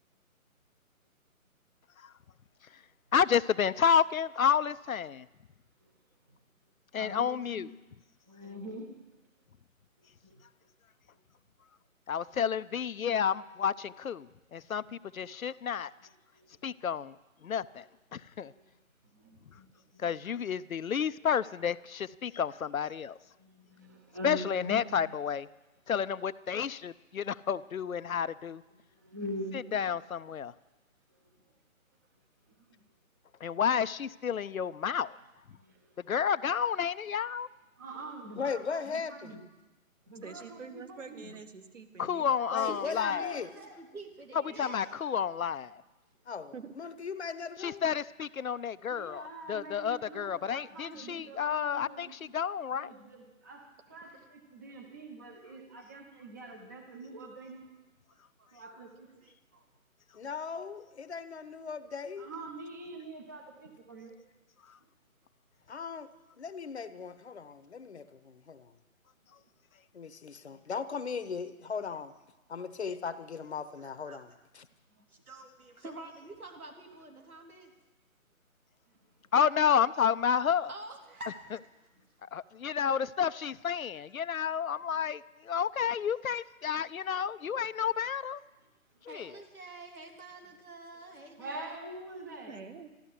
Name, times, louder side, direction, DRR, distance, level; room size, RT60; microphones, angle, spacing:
voice 1, 3.1-5.3 6.9-7.7 12.1-15.9 16.6-17.2 17.4-18.5 20.0-23.2 24.2-25.5 25.9-28.6 29.7-30.5 33.4-35.2 36.1-37.5 42.0-43.4 44.6-45.8 47.6-52.9 79.3-80.7 82.2-88.4 89.0-89.3, left 7 dB, 70° left, 16 dB, 0.6 m, -30 dB
voice 2, 6.9-7.7 8.3-8.9 10.2-10.4 16.3-16.5 18.4-18.7 19.1-20.1 23.4-25.1 28.9-29.8 31.1-31.2 32.7-32.8 35.5-35.9 37.8-39.4 40.1-41.3 42.3-43.8 44.3-44.9 48.9-52.1 52.7-57.8 58.5-59.2 62.2-64.2 70.5-70.6 75.0-75.1 91.4-92.5, right 1 dB, 15° right, 3 dB, 0.7 m, -44 dB
voice 3, 38.4-39.4 42.5-43.5 46.3-47.8 60.1-62.3 65.7-66.1 66.3-68.7 69.9-72.1 72.5-74.7, left 5 dB, 50° left, 13 dB, 0.9 m, -38 dB
voice 4, 40.2-42.3 46.5-46.7 92.4-92.9, right 5 dB, 60° right, 7 dB, 1.9 m, -46 dB
voice 5, 42.6-45.0 58.4-58.5 59.2-59.7 74.1-74.2 75.1-77.7 80.7-81.3 89.1-91.9, right 2 dB, 75° right, 2 dB, 3.6 m, -47 dB
13.0 x 13.0 x 8.3 m, 1.1 s
figure-of-eight pair, 150°, 43 cm